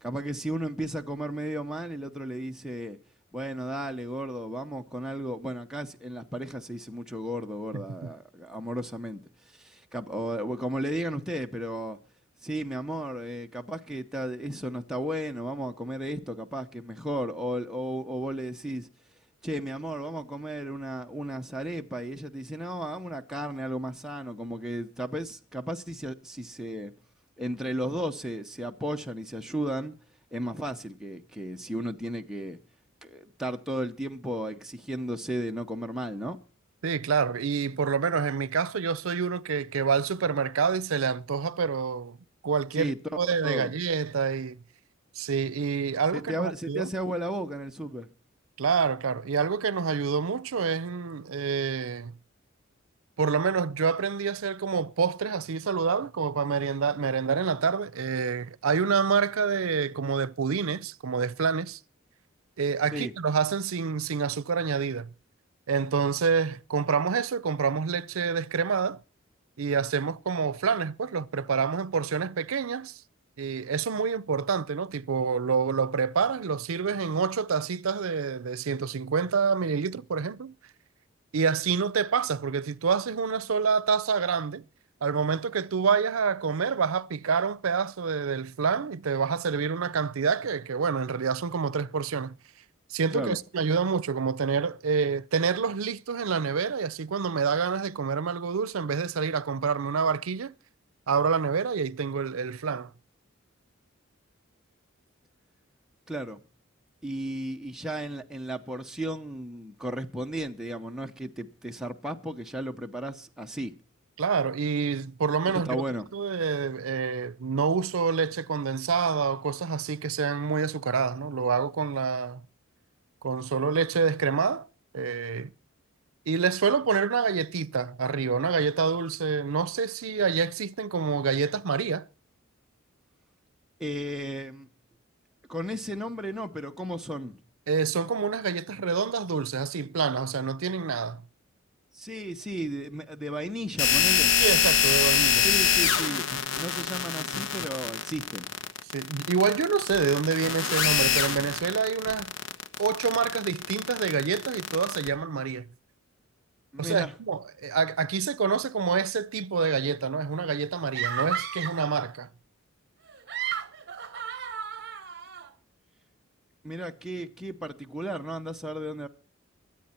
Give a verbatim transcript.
Capaz que si uno empieza a comer medio mal, el otro le dice, bueno, dale, gordo, vamos con algo. Bueno, acá en las parejas se dice mucho gordo, gorda, amorosamente. O como le digan ustedes, pero sí, mi amor, eh, capaz que está, eso no está bueno, vamos a comer esto, capaz que es mejor. O, o, o vos le decís, che, mi amor, vamos a comer una, una arepa, y ella te dice, no, hagamos una carne, algo más sano. Como que capaz, capaz si, si se... entre los dos se, se apoyan y se ayudan, es más fácil que, que si uno tiene que, que estar todo el tiempo exigiéndose de no comer mal, ¿no? Sí, claro. Y por lo menos en mi caso yo soy uno que, que va al supermercado y se le antoja, pero cualquier sí, tipo de, de galleta. Y, sí, y algo se, que te abre, se te hace agua la boca en el súper. Claro, claro. Y algo que nos ayudó mucho es... Eh, por lo menos yo aprendí a hacer como postres así saludables, como para merendar, merendar en la tarde. Eh, hay una marca de, como de pudines, como de flanes. Eh, aquí sí. Los hacen sin, sin azúcar añadida. Entonces compramos eso y compramos leche descremada y hacemos como flanes, pues los preparamos en porciones pequeñas. Y eso es muy importante, ¿no? Tipo, lo, lo preparas, lo sirves en ocho tacitas de, de ciento cincuenta mililitros, por ejemplo. Y así no te pasas, porque si tú haces una sola taza grande, al momento que tú vayas a comer, vas a picar un pedazo de, del flan y te vas a servir una cantidad que, que, bueno, en realidad son como tres porciones. Siento claro. que eso me ayuda mucho, como tener, eh, tenerlos listos en la nevera, y así cuando me da ganas de comerme algo dulce, en vez de salir a comprarme una barquilla, abro la nevera y ahí tengo el, el flan. Claro. Y, y ya en la, en la porción correspondiente, digamos, no es que te, te zarpás porque ya lo preparás así. Claro, y por lo menos está yo bueno. de, eh, no uso leche condensada o cosas así que sean muy azucaradas, ¿no? Lo hago con, la, con solo leche descremada eh, y le suelo poner una galletita arriba, una galleta dulce. No sé si allá existen como galletas María. Eh... Con ese nombre no, pero ¿cómo son? Eh, son como unas galletas redondas dulces, así, planas, o sea, no tienen nada. Sí, sí, de, de vainilla, ponele. Sí, exacto, de vainilla. Sí, sí, sí. No se llaman así, pero existen. Sí. Igual yo no sé de dónde viene ese nombre, pero en Venezuela hay unas ocho marcas distintas de galletas y todas se llaman María. O Mira. sea, como, aquí se conoce como ese tipo de galleta, ¿no? Es una galleta María, no es que es una marca. Mira, qué, qué particular, ¿no? Andás a ver de dónde...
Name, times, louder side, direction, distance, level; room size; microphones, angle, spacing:
voice 1, 0.0-3.0 3.3-12.0 12.4-18.9 19.4-26.9 27.4-29.9 30.3-32.6 33.0-36.4 42.7-43.0 43.2-43.7 46.1-48.1 62.9-63.1 93.1-93.4 106.1-106.4 107.0-113.7 115.6-116.1 133.8-134.7 135.5-137.4 141.9-144.3 145.4-146.2 146.6-148.5 156.7-157.1 166.6-169.1, right 1 dB, 5° right, 0.8 m, -34 dB
voice 2, 36.8-42.2 42.4-44.6 45.2-46.9 48.6-52.1 53.2-61.8 62.6-65.1 65.7-69.0 69.6-73.0 73.4-80.5 81.3-84.6 85.0-92.3 92.9-100.5 101.1-102.9 114.2-115.8 116.1-122.4 123.2-124.7 124.9-125.5 126.3-132.1 137.7-141.2 144.4-145.5 148.9-152.4 152.8-155.7 156.8-162.3, right 5 dB, 90° right, 0.6 m, -27 dB
sound 1, 143.8-155.1, left 8 dB, 70° left, 1.1 m, -25 dB
sound 2, 160.9-161.9 163.1-165.5, right 9 dB, 55° right, 0.9 m, -33 dB
23.0 x 8.6 x 4.4 m
head